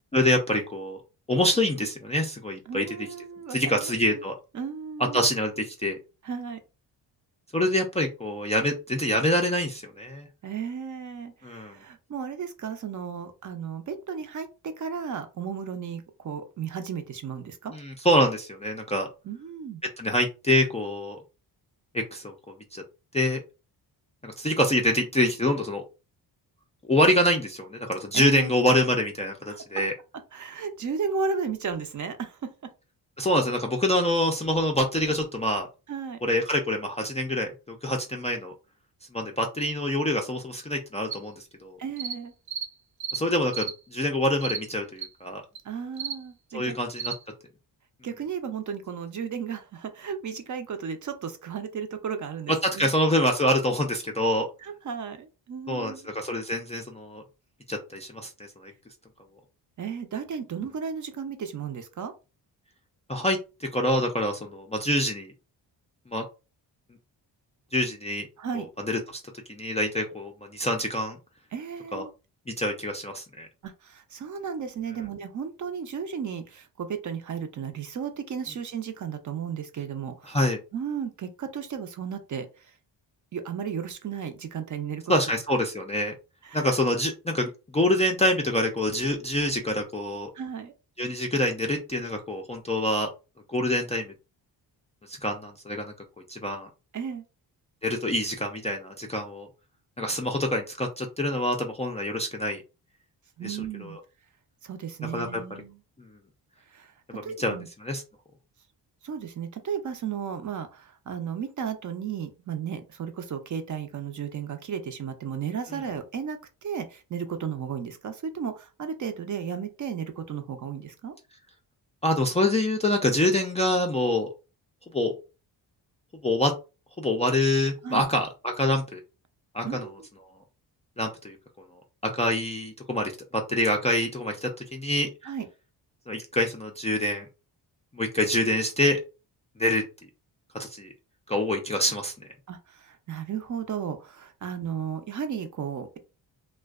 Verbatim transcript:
それでやっぱりこう、面白いんですよね、すごいいっうぱい出てきて。ーん、わ次からかります。次へとうーん。新しいのが出てきて。はい。それでやっぱりこう、やめ全然やめられないんすよね。ええ。うん。もうあれですか、その、あの、ベッドに入ってから、おもむろにこう見始めてしまうんですか？うん、そうなんですよね。なんか、うーん。ベッドに入って、こう、X をこう見ちゃって、なんか次から次へ出て出てきて、どんどんその、終わりがないんですよね。だからそのえ。充電が終わるまでみたいな形で。充電が終わるまで見ちゃうんですね。そうなんすよ。なんか僕のあの、スマホのバッテリーがちょっとまあ、はい。これ、かれこれまあはちねんぐらい、ろくはちねんまえのスマで、バッテリーの容量がそもそも少ないってのはあると思うんですけど。ええええ。それでもなんか、充電が終わるまで見ちゃうというか、ああ、じゃ、ぎゃそういう感じになったってうん。逆に言えばほんとにこの充電が短いことでちょっと救われてるところがあるんでま、すね。確かにその部分はすごいあると思うんですけど。はい。うーん。そうなんす。だからそれで全然その、見ちゃったりしますね、その X とかも。ええ、大体どのぐらいの時間見てしまうんですか？あ、入ってから、だからその、ま、じゅうじに、ま、ん、じゅうじにはい。こう、ま、寝るとした時に、だいたいこう、ま、にさんじかんええ。とか見ちゃう気がしますね。あ、そうなんですね。でもね、うん。本当にじゅうじにこうベッドに入るというのは理想的なうん。就寝時間だと思うんですけれども、はい。うん、結果としてはそうなって、よあまりよろしくない時間帯に寝ることが確かにそうですよね。なんかその、じゅなんかゴールデンタイムとかでこう、じゅうじゅうじからこう、はい。じゅうにじぐらいに寝るっていうのがこう、本当はゴールデンタイムの時間なんそれがなんかこう一番ええ。寝るといい時間みたいな時間を、なんかスマホとかに使っちゃってるのは、多分本来よろしくないでしょうけうん、ど、そうですなかなかやっぱり、ね。うん、やっぱ見ちゃうん例えばですよね、スマホ。そうですね。例えばその、まあ、あの、見た後に、ま、ね、それこそ携帯がの充電が切れてしまっても寝らざうん。るを得なくて、寝ることの方が多いんですか？それともある程度でやめて寝ることの方が多いんですか？あ、でもそれで言うとなんか充電がもう、ほぼほぼ終わほぼ終わる、ま、はい。赤赤ランプ赤うん。のその、ランプというか、この赤いとこまで来たバッテリーが赤いとこまで来た時に、はい。そのいっかいその充電もういっかい充電して寝るっていう形が多い気がしますね。あ、なるほど。あの、やはりこう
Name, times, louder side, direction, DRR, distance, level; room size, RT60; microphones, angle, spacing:
voice 1, 0.1-1.0 1.3-2.9 3.5-4.3 5.1-6.0 7.5-10.3 11.4-11.7 17.7-19.1 20.0-21.2 21.9-22.3 22.7-22.8 23.1-23.4 24.2-25.8 26.9-29.9 33.2-35.7 36.2-38.5 39.1-41.8 43.1-45.4 46.5-47.1 52.6-54.5 55.7-57.2 57.7-58.3 58.6-58.7 63.1-65.3 66.1-66.2 67.7-68.3 68.5-69.2 69.5-71.2 71.9-72.1 72.5-73.5 80.3-80.6 85.1-86.1 86.5-90.3 91.0-93.1 93.5-94.1 95.1-95.9 96.3-96.7 97.8-99.5 100.0-102.6 103.4-104.0 105.1-105.4 107.1-108.0 115.7-115.8 122.0-124.3 124.9-125.1 126.2-126.5 127.0-129.0 129.5-129.9 131.0-131.4 132.0-135.1 136.1-137.3 138.0-139.0 139.6-139.8 140.6-140.9 141.3-142.3, left 1 dB, 15° left, 1 dB, 0.3 m, -26 dB
voice 2, 2.7-4.2 4.5-5.2 6.2-6.6 10.4-17.7 19.2-19.8 28.1-28.5 29.5-29.6 30.3-32.5 35.9-36.2 41.8-42.3 45.6-46.8 48.0-52.9 54.6-56.1 59.8-62.1 68.4-68.7 71.5-72.1 73.6-80.4 80.7-82.7 83.3-85.0 86.4-86.7 90.3-90.7 96.9-97.2 103.4-104.0 104.6-105.8 106.7-106.9 107.2-107.7 109.0-121.1 127.8-128.0 129.6-130.1 135.2-135.5 142.5-146.0, right 7 dB, 45° right, 8 dB, 0.5 m, -34 dB
sound 1, 41.1-41.2 42.0-42.2 42.5-42.7 43.0-43.2 43.5-43.8 44.4-44.6 45.0-45.1 45.6-45.7 46.0-46.2 47.0-47.2, right 7 dB, 85° right, 0.6 m, -32 dB
2.4 x 2.1 x 2.3 m, 0.30 s
cardioid pair, 85°, 45 cm